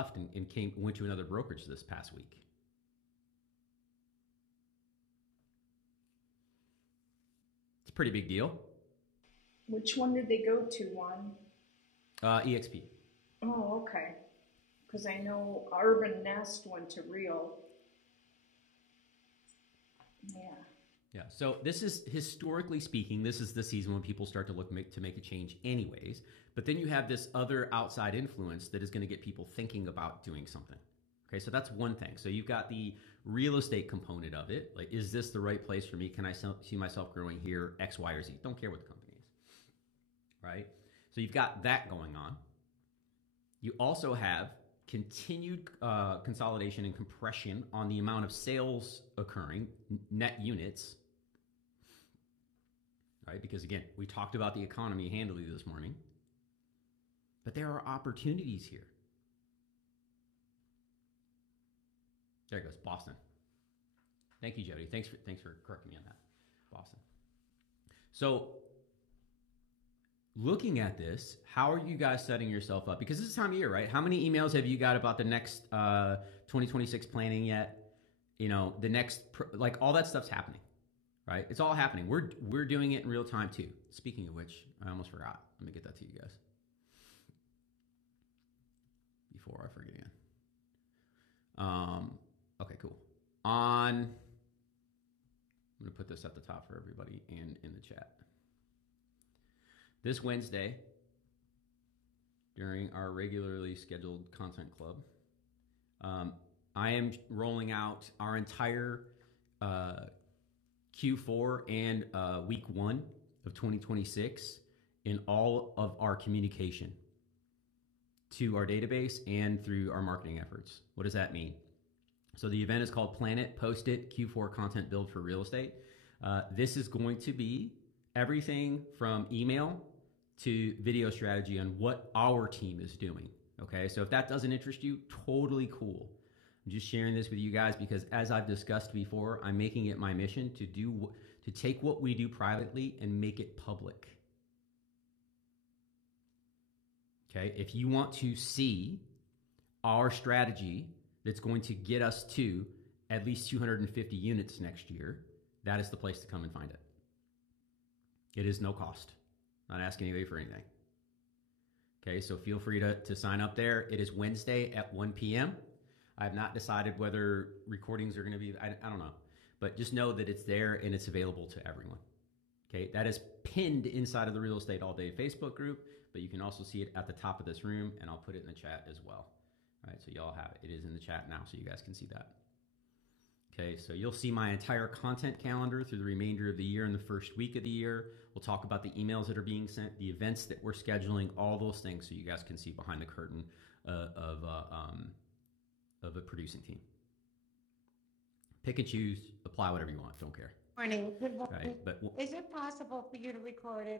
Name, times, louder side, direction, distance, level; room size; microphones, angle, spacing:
voice 1, 0.0-2.3 8.0-8.6 12.2-12.8 21.1-30.6 31.3-38.8 39.5-39.6 40.4-40.7 41.1-42.4 43.6-44.5 44.9-50.9 51.9-52.0 53.3-56.0 57.5-58.8 62.5-63.2 64.4-66.0 66.7-66.8 68.1-68.5 70.4-77.7 78.4-80.6 81.3-86.3 87.1-87.2 89.5-90.0 91.6-92.2 92.6-93.0 93.4-94.1 95.8-98.0 100.0-100.8 102.6-105.0 106.0-106.3 106.7-109.0 109.6-110.1 110.9-113.1 113.5-114.6 115.0-116.9 118.3-121.5 122.3-127.7 128.1-129.8 130.4-133.3 133.6-136.1 136.7-144.1 147.3-149.0 149.8-150.9 151.2-152.7 153.1-155.2 155.6-156.8 158.4-159.0 159.7-160.6 162.1-165.5 166.2-169.1 169.6-172.0 172.7-173.2 173.4-175.8 176.1-179.2 179.8-182.2 183.6-188.0 188.4-195.1 196.0-196.8 198.6-199.2 199.6-200.5 201.5-202.1, left 6 dB, 65° left, 0.4 m, -37 dB
voice 2, 9.7-11.4 13.4-14.1 14.9-17.5 20.2-20.7, left 2 dB, 35° left, 0.9 m, -35 dB
voice 3, 200.8-201.8 202.1-203.9, equal, ahead, 0.5 m, -41 dB
10.5 x 6.7 x 3.5 m
head